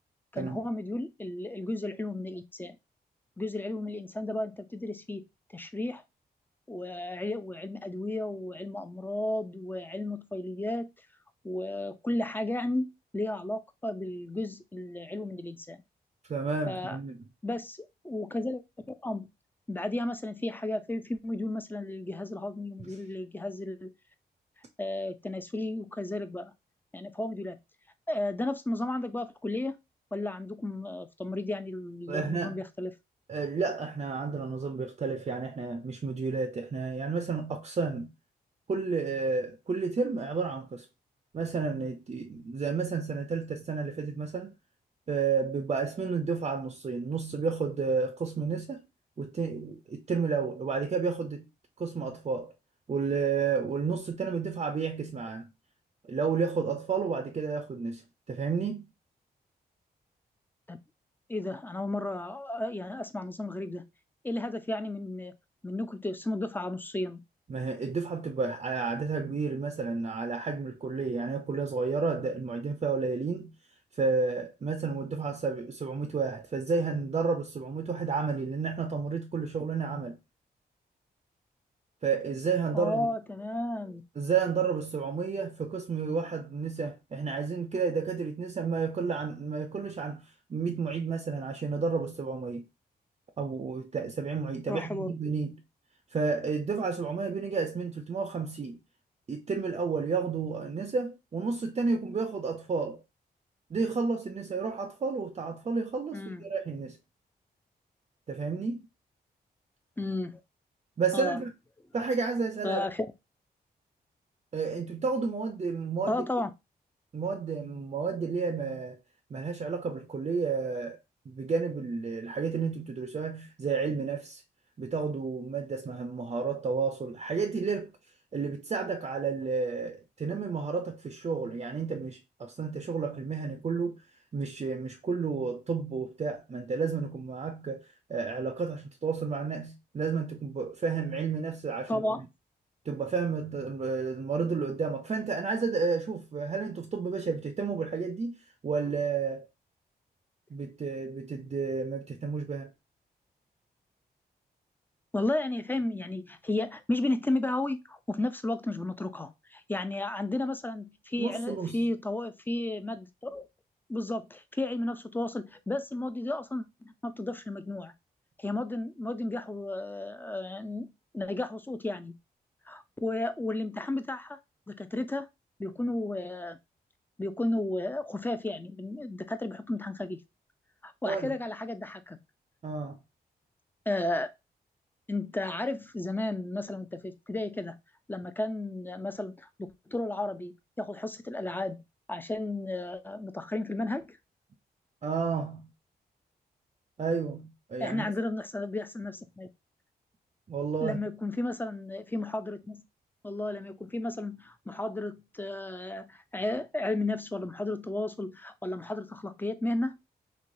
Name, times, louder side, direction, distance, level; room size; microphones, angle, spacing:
voice 1, 0.3-2.8 3.4-6.0 6.7-10.9 11.4-15.8 16.7-17.0 17.4-18.6 19.0-19.3 19.7-23.9 24.8-26.5 26.9-27.6 28.1-29.8 30.1-32.9 60.7-60.8 61.3-63.9 64.2-65.3 65.6-67.2 82.7-84.0 94.7-95.1 106.1-106.4 110.0-110.4 111.1-111.4 112.6-113.1 116.1-116.5 141.9-142.2 155.1-163.5 163.9-167.9 168.4-172.2 172.7-174.4 174.7-175.3 175.6-176.6 177.2-180.2 180.8-182.2 183.9-184.3 185.1-187.8 188.1-191.8 192.1-194.2 197.8-199.5 200.8-202.8 203.2-210.0, left 2 dB, 10° left, 0.5 m, -33 dB
voice 2, 16.3-17.2 22.8-22.9 32.1-32.6 33.3-38.1 38.7-40.9 41.3-44.5 45.1-48.8 49.2-51.5 51.8-52.5 52.9-55.5 56.0-58.0 58.3-58.9 67.5-73.5 73.9-80.2 82.0-83.1 84.2-92.6 93.4-95.6 96.1-98.8 99.3-103.0 103.7-107.0 108.3-108.9 111.0-111.5 111.9-112.9 114.5-116.2 117.1-119.0 119.3-121.0 121.3-124.4 124.8-127.9 128.3-134.0 134.3-142.0 142.9-148.4 148.6-149.5 150.5-152.7 161.2-161.9 181.0-181.4 182.6-183.0 195.0-195.7 197.0-198.1 200.5-201.1, right 5 dB, 40° right, 0.5 m, -31 dB
3.2 x 2.8 x 2.6 m
cardioid pair, 70°, 17 cm